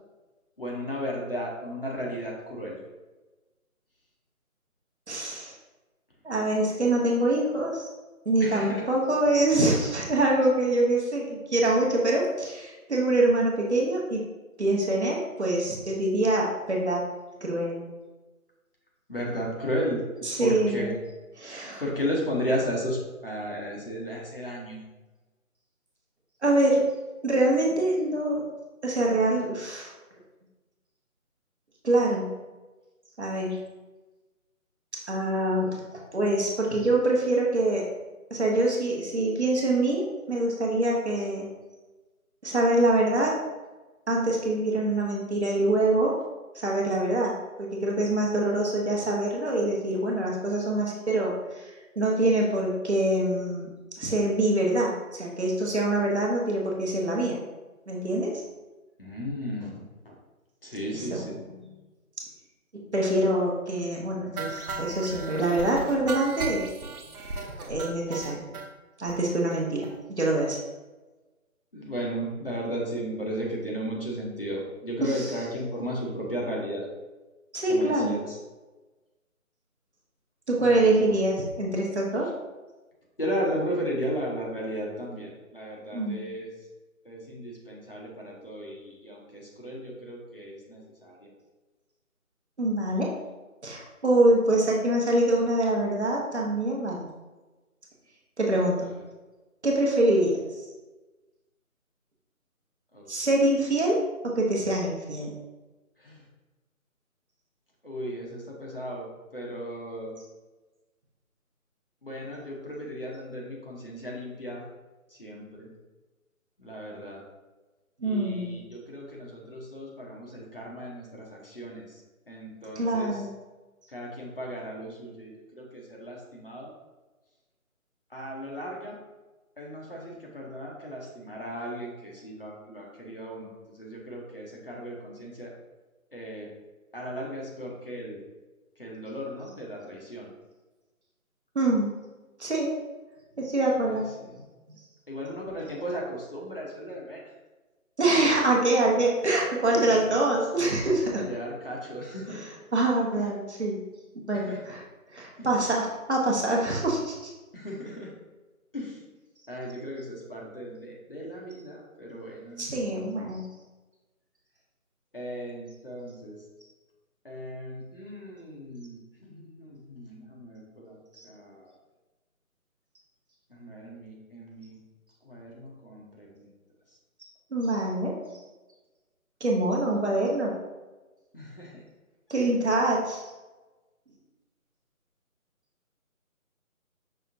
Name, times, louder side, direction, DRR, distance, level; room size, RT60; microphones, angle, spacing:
voice 1, 0.6-2.8 8.4-8.9 9.5-9.7 19.1-20.0 20.4-21.0 21.8-24.8 59.0-60.1 60.6-61.4 68.1-68.2 71.7-76.9 77.7-78.4 80.6-81.2 83.2-86.5 87.0-91.3 98.8-99.0 102.9-103.1 106.0-106.3 107.8-110.2 112.0-114.6 115.1-115.7 116.6-117.2 118.0-122.0 122.3-123.3 123.9-126.7 128.1-129.0 129.6-135.5 136.1-136.5 136.9-138.2 138.8-140.3 143.9-144.4 145.1-147.2 149.7-150.1 151.1-152.4 153.2-153.3 154.3-154.6 155.4-155.5 157.5-158.1 158.7-159.0 159.5-163.0 165.1-166.4 167.2-171.7 173.5-174.8 175.2-176.5 181.3-181.9, equal, 40° left, -3 dB, 0.9 m, -35 dB
voice 2, 5.1-5.5 6.2-7.8 8.3-14.2 14.6-17.0 17.4-17.8 20.2-20.9 21.4-21.8 26.4-26.8 27.2-28.4 28.8-29.9 31.8-32.3 33.2-33.6 34.9-37.8 38.3-41.5 42.4-43.4 44.1-46.2 46.6-51.7 52.0-57.4 57.9-58.4 61.1-61.2 62.7-66.7 67.7-68.5 69.0-70.6 75.0-75.3 77.5-78.2 80.5-82.3 85.9-86.3 92.6-93.1 93.6-97.1 98.4-98.9 99.6-100.4 103.1-104.0 104.2-105.3 118.0-118.6 122.8-123.3 141.5-141.9 142.4-142.7 143.4-144.0 148.0-151.3 152.7-153.8 154.3-154.8 155.1-157.3 162.6-163.5 177.5-178.1 179.4-180.6 182.3-183.2, right 1 dB, 50° right, -2 dB, 1.0 m, -25 dB
sound 1, 64.4-68.7 69.1-69.2 69.5-69.6 69.8-70.0 70.3-70.4, right 3 dB, 90° right, 0.9 m, -36 dB
5.7 x 3.5 x 2.7 m, 1.2 s
figure-of-eight pair, 175°, 43 cm